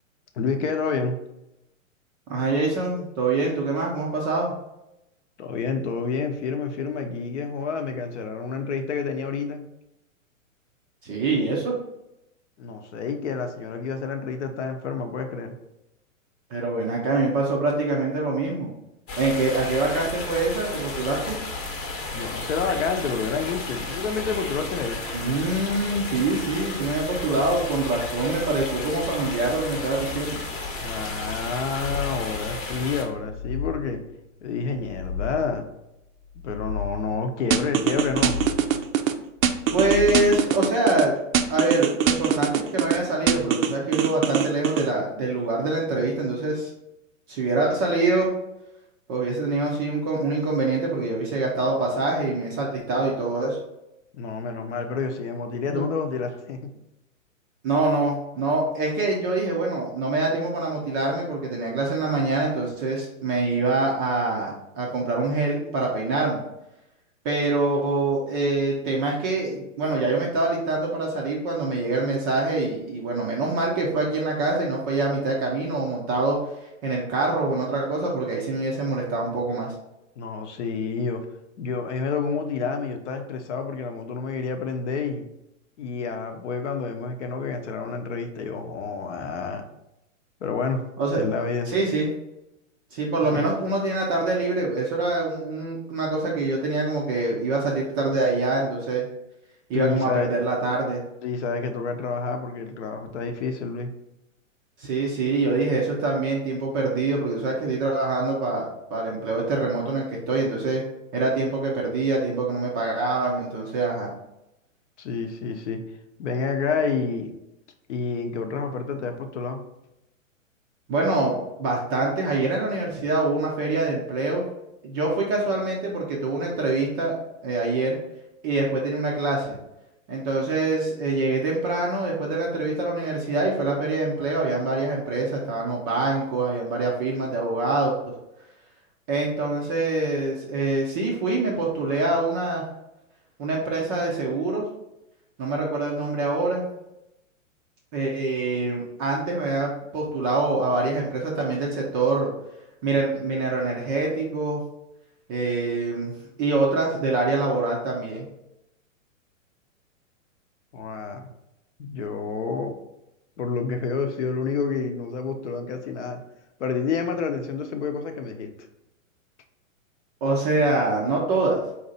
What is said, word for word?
Luis, ¿qué? ¿Todo bien? Ajá, Jason, ¿todo bien? ¿Tú qué más? ¿Cómo has pasado? Todo bien, todo bien, firme, firme aquí, que joda, me cancelaron una entrevista que tenía ahorita. Sí, ¿y eso? No sé, y que la señora que iba a hacer la entrevista está enferma, ¿puedes creer? Pero ven acá, a mí me pasó prácticamente lo mismo. ¿En qué, a qué vacante fue esa? ¿Te postulaste? No sé si era vacante, pero era quince. ¿Tú también te postulaste ahí? Mm, sí, sí, sí me había postulado. Con razón me pareció como familiar lo que me estabas diciendo. Ah, ahora sí, ahora sí, porque yo dije mierda. Pero no, no, quiebre, quiebre, no. Pues, o sea, a ver, lo importante es que no haya salido, pero tú sabes que yo vivo bastante lejos de la, del lugar de la entrevista, entonces, si hubiera salido, pues hubiese tenido así un, co- un inconveniente porque yo hubiese gastado pasaje y me he saltistado y todo eso. No, menos mal, pero yo sí me motilé, tú no te motilaste. No, no, no, es que yo dije, bueno, no me da tiempo para motilarme porque tenía clase en la mañana, entonces me iba a, a comprar un gel para peinarme. Pero eh, el tema es que, bueno, ya yo me estaba listando para salir cuando me llega el mensaje y, y bueno, menos mal que fue aquí en la casa y no fue ya a mitad de camino o montado en el carro o en otra cosa porque ahí sí me hubiese molestado un poco más. No, sí, yo, yo, a mí me tocó motilarme, yo estaba estresado porque la moto no me quería prender y, y ya pues cuando vimos que no, que cancelaron la entrevista, yo, oh, ah. Pero bueno, O así es sea, la vida. sí, sí, sí, por lo menos uno tiene la tarde libre, eso era un- un- una cosa que yo tenía como que iba a salir tarde de allá, entonces iba Sí, como a sabes, perder la tarde. sí, sabes que toca trabajar porque el trabajo está difícil, Luis. Sí, sí, yo dije, eso es también tiempo perdido, porque tú sabes que estoy trabajando pa- para el empleo este remoto en el que estoy, entonces era tiempo que perdía, tiempo que no me pagaban, entonces, ajá. Sí, sí, sí. Ven acá y, y ¿en qué otras ofertas te has postulado? Bueno, bastantes. Ayer en la universidad hubo una feria de empleo. Yo fui casualmente porque tuve una entrevista eh, ayer y después tenía una clase. Entonces eh, llegué temprano después de la entrevista a la universidad y fue la feria de empleo. Habían varias empresas, estaban los bancos, habían varias firmas de abogados. Entonces, eh, sí, fui, me postulé a una, una empresa de seguros, no me recuerdo el nombre ahora. Eh, antes me había postulado a varias empresas también del sector mine- minero energético eh, y otras del área laboral también. Ah, yo, por lo que veo, he sido el único que no se ha postulado en casi nada. Para ti te llama la atención todo ese tipo de cosas que me dijiste. O sea, no todas.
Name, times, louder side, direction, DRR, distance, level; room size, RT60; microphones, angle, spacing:
voice 1, 0.3-1.2 5.4-9.6 12.6-15.5 22.1-25.0 30.8-34.0 34.4-35.6 36.4-38.4 54.1-56.7 80.2-81.2 81.6-85.3 85.8-89.6 90.4-90.8 91.2-91.7 93.2-93.4 97.3-97.4 99.7-100.3 101.2-103.9 115.0-115.8 116.2-117.3 117.9-119.6 160.7-161.3 161.8-162.7 163.4-166.2 166.6-168.5, left 5 dB, 60° left, 6 dB, 0.7 m, -29 dB
voice 2, 2.3-4.5 11.0-11.7 16.5-18.7 19.2-21.3 25.1-30.4 39.7-41.1 41.5-46.7 47.3-48.3 49.1-53.6 55.7-55.8 57.6-66.4 67.2-76.4 76.8-79.7 91.0-91.2 91.7-92.1 92.9-99.1 99.7-101.0 104.8-110.8 111.1-114.1 120.9-124.5 124.8-127.2 127.4-128.0 128.4-129.6 130.1-138.0 139.1-142.6 143.4-144.6 145.4-146.6 147.9-152.3 152.8-154.6 155.3-158.3 170.2-171.6, right 3 dB, 20° right, -2 dB, 0.4 m, -25 dB
sound 1, 19.1-33.0, left 3 dB, 25° left, 0.8 m, -33 dB
sound 2, 31.5-32.6 33.1-34.2 34.7-35.8 36.3-37.4 37.9-38.9 39.5-40.6, left 6 dB, 85° left, 1.2 m, -34 dB
sound 3, 37.5-39.1 39.4-41.0 41.3-43.0 43.3-44.9, right 8 dB, 80° right, 0.5 m, -22 dB
4.1 x 2.6 x 3.9 m, 0.89 s
hypercardioid pair, 120°, 40 cm